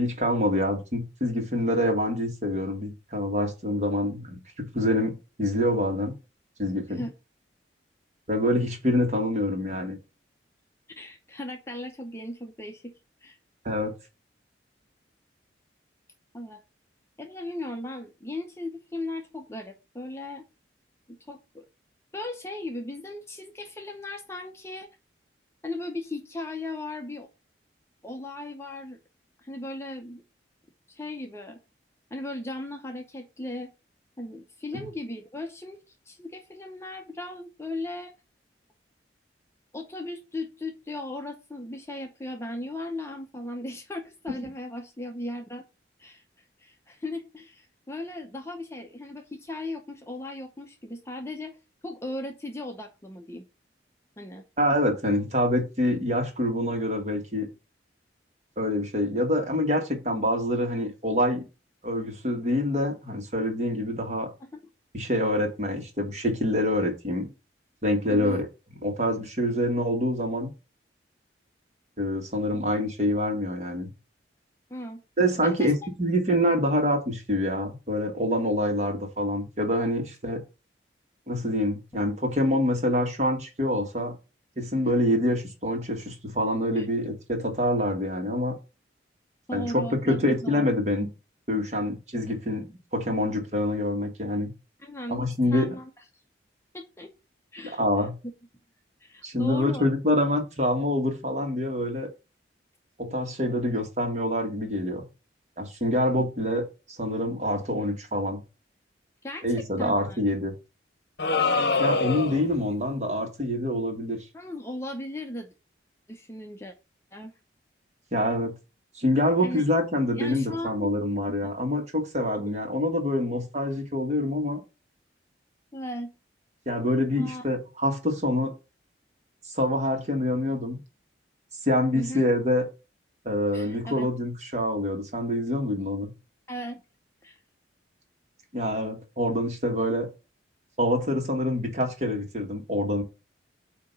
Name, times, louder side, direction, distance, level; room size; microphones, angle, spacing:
voice 1, 0.0-6.1 6.6-7.0 8.3-10.0 13.6-13.9 54.6-57.5 58.6-61.4 61.8-64.3 64.9-67.3 67.8-68.4 68.8-70.5 72.0-73.9 75.2-80.4 81.3-84.2 84.6-88.6 89.5-91.1 91.5-92.6 92.9-94.5 95.1-95.7 97.8-98.1 99.2-102.1 103.0-105.0 105.6-106.6 106.9-108.4 109.4-110.5 111.8-114.2 118.1-118.5 118.9-124.6 126.6-128.5 129.5-130.8 131.6-132.7 133.2-136.1 138.5-140.1 140.8-143.0, left 1 dB, 40° right, 1.6 m, -26 dB
voice 2, 11.0-12.9 13.2-13.4 16.3-16.6 17.2-20.5 21.1-21.6 22.1-24.9 25.6-27.3 28.0-29.0 29.4-30.2 30.9-31.6 32.1-33.7 34.2-38.1 39.7-45.6 46.0-46.2 46.6-51.6 51.8-53.4 54.2-54.4 64.4-64.6 68.1-68.4 74.7-75.0 75.4-75.7 86.7-86.9 89.5-90.7 94.8-95.9 96.7-97.1 97.5-97.8 99.0-99.9 106.1-106.3 109.2-110.2 114.3-115.5 116.1-116.7 117.1-117.3 119.4-119.6 120.2-120.9 121.4-121.5 125.7-126.1 127.1-127.4 131.9-132.3 133.5-134.1 136.5-136.8 137.2-137.4, left 1 dB, 15° left, 0.6 m, -37 dB
sound 1, 111.2-112.6, left 4 dB, 60° left, 0.9 m, -24 dB
8.6 x 2.9 x 5.3 m
head